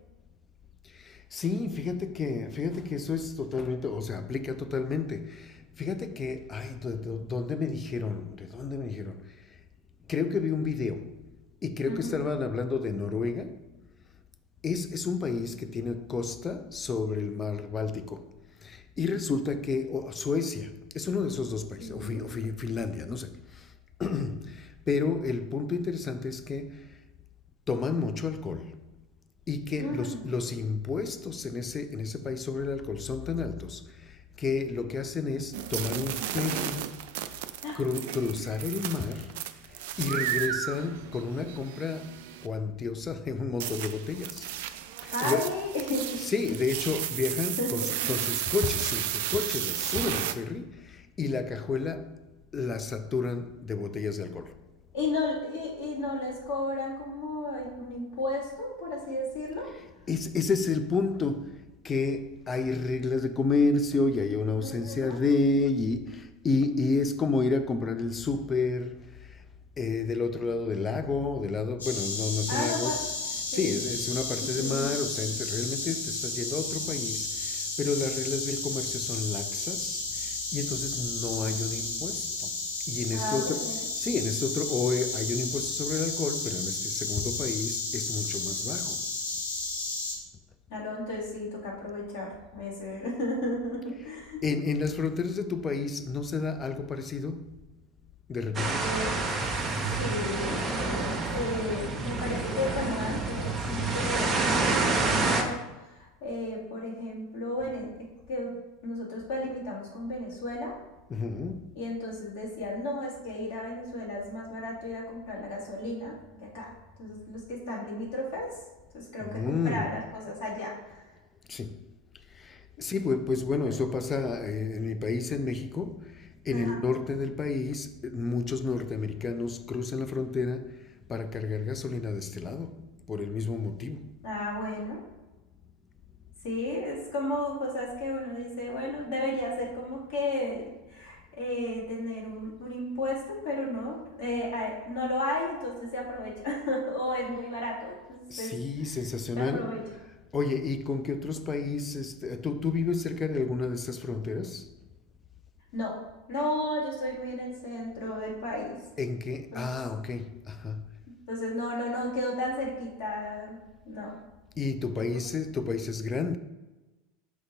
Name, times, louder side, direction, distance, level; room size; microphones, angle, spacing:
voice 1, 0.9-9.3 10.1-11.3 11.6-13.7 14.6-18.3 18.6-23.7 24.0-26.9 27.7-28.8 29.5-37.1 37.7-39.5 40.0-44.6 45.0-45.5 46.2-52.2 52.5-54.6 60.1-69.4 69.8-73.1 73.5-82.5 82.9-89.0 94.4-97.6 98.3-98.9 111.1-111.8 119.2-119.9 121.5-121.8 122.3-134.2 148.3-149.8 150.3-154.7 159.0-160.9 164.6-166.4, left 4 dB, 25° left, 0.4 m, -31 dB
voice 2, 21.8-22.2 29.8-30.2 37.6-37.8 45.1-46.2 47.6-48.1 54.9-59.7 64.6-65.2 72.5-73.0 73.5-73.7 74.6-74.9 83.1-83.8 90.7-94.4 98.8-99.1 99.9-105.6 105.9-107.9 108.3-108.5 108.8-110.7 111.8-116.7 117.0-118.5 118.9-121.0 126.5-126.8 134.2-135.0 136.4-148.5 149.4-149.8 155.7-155.9 156.3-158.8 159.5-159.7 161.1-163.6 163.8-164.2 165.0-165.2, left 1 dB, 55° left, 2.1 m, -33 dB
sound 1, 35.5-42.5 43.6-50.3, right 12 dB, 60° right, 0.3 m, -34 dB
Insect, 71.8-90.2, left 3 dB, 75° left, 1.3 m, -33 dB
sound 2, 98.5-105.4, right 3 dB, 20° right, 1.0 m, -28 dB
6.0 x 3.8 x 4.4 m
figure-of-eight pair, 75°, 0 cm